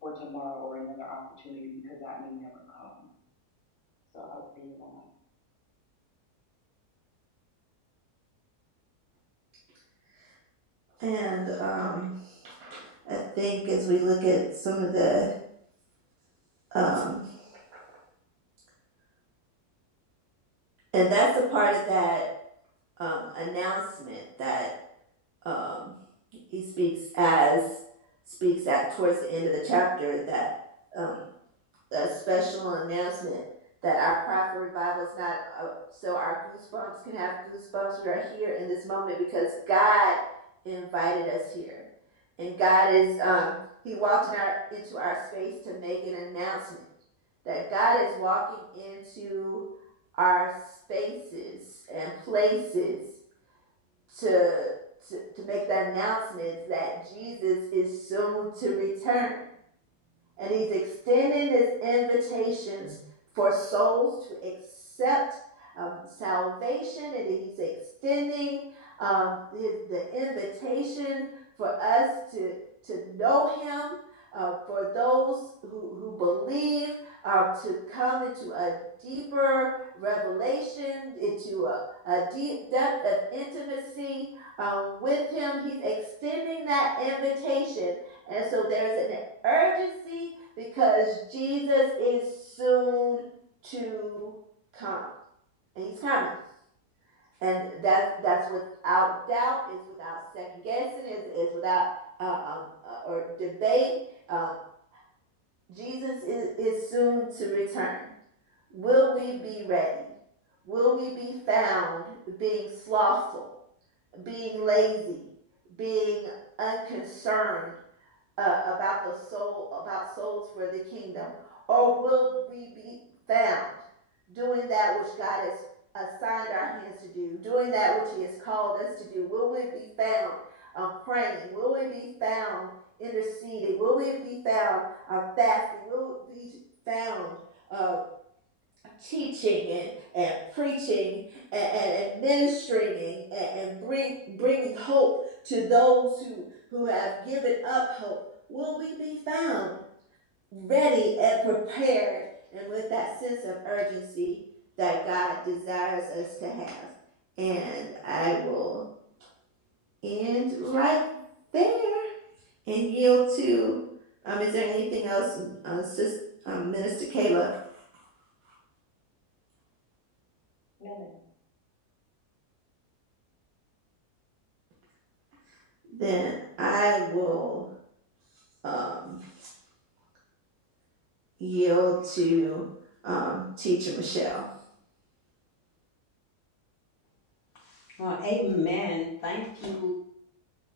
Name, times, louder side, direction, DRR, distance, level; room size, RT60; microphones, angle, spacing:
voice 1, 0.0-3.1 4.1-5.0 170.8-171.3, left 2 dB, 45° left, -3 dB, 1.5 m, -41 dB
voice 2, 11.0-12.1 12.4-15.3 16.7-17.3 20.9-22.2 23.0-24.7 25.4-25.9 26.5-27.6 28.4-30.5 30.9-31.2 31.9-33.4 33.8-35.7 36.0-40.2 40.7-41.8 42.4-43.5 43.8-46.8 47.5-49.6 50.1-50.5 50.9-51.6 51.9-53.0 54.1-54.7 55.0-59.4 60.4-63.0 63.3-64.5 65.0-65.2 65.6-67.7 68.0-71.2 71.6-72.5 72.8-74.0 74.3-75.4 75.6-78.8 79.0-79.7 79.9-81.8 82.0-85.9 86.2-90.3 90.6-93.2 93.6-94.3 94.7-95.1 95.8-96.3 97.4-101.8 102.2-104.0 104.3-104.5 105.7-108.0 108.7-109.9 110.7-113.5 114.1-115.2 115.8-116.3 116.6-117.7 118.4-122.9 123.3-123.7 124.3-125.5 125.9-132.7 133.0-136.5 136.9-137.3 137.7-138.0 139.0-145.1 145.4-146.4 146.7-148.1 148.5-149.8 150.5-152.2 152.5-154.4 154.8-156.9 157.4-158.8 160.0-161.0 161.5-162.1 162.7-163.7 164.2-166.1 166.4-167.5 175.9-177.6 178.6-179.5 181.4-182.6 183.0-184.5, right 1 dB, 90° right, -5 dB, 1.2 m, -27 dB
voice 3, 187.6-189.9, left 2 dB, 70° left, -6 dB, 1.2 m, -30 dB
5.0 x 2.1 x 2.3 m, 0.71 s
omnidirectional pair, 1.7 m